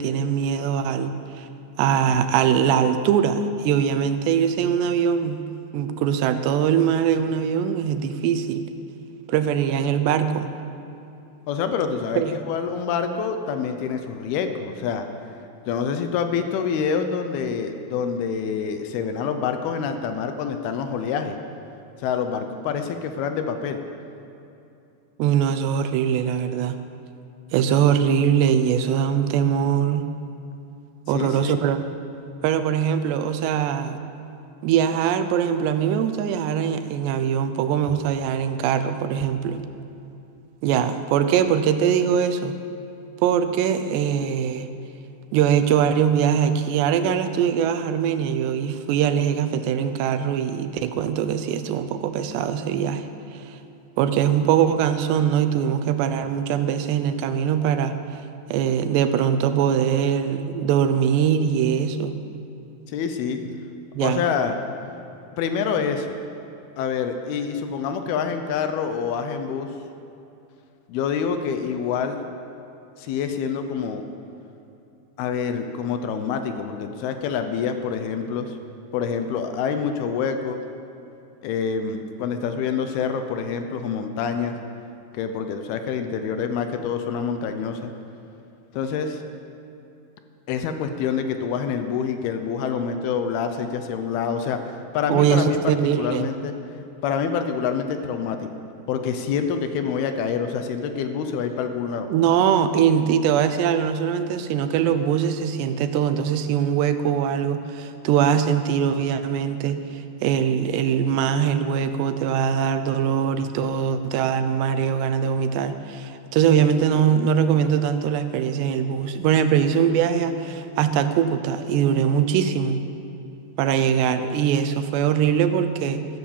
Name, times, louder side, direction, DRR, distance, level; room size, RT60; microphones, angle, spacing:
voice 1, 0.0-1.5 1.8-5.4 5.7-8.7 9.3-10.5 12.2-12.4 25.2-26.8 27.5-30.1 31.1-31.8 32.4-34.0 34.6-39.6 40.6-42.5 43.2-44.7 45.3-53.1 53.3-53.6 54.0-58.2 58.5-62.2 63.9-64.2 68.1-68.2 95.1-96.3 102.1-122.8 123.6-126.1, right 8 dB, 85° right, 10 dB, 3.0 m, -22 dB
voice 2, 11.5-15.1 15.7-21.4 22.0-23.8 31.1-31.6 62.9-63.4 64.0-64.6 65.4-66.2 66.8-69.7 70.9-72.3 73.0-74.0 75.2-78.6 78.9-80.6 81.4-84.6 85.1-87.9 88.7-89.2 90.5-96.5 97.0-98.5 98.9-102.1, left 6 dB, 75° left, 7 dB, 2.6 m, -26 dB
13.5 x 13.0 x 7.2 m, 2.7 s
omnidirectional pair, 4.8 m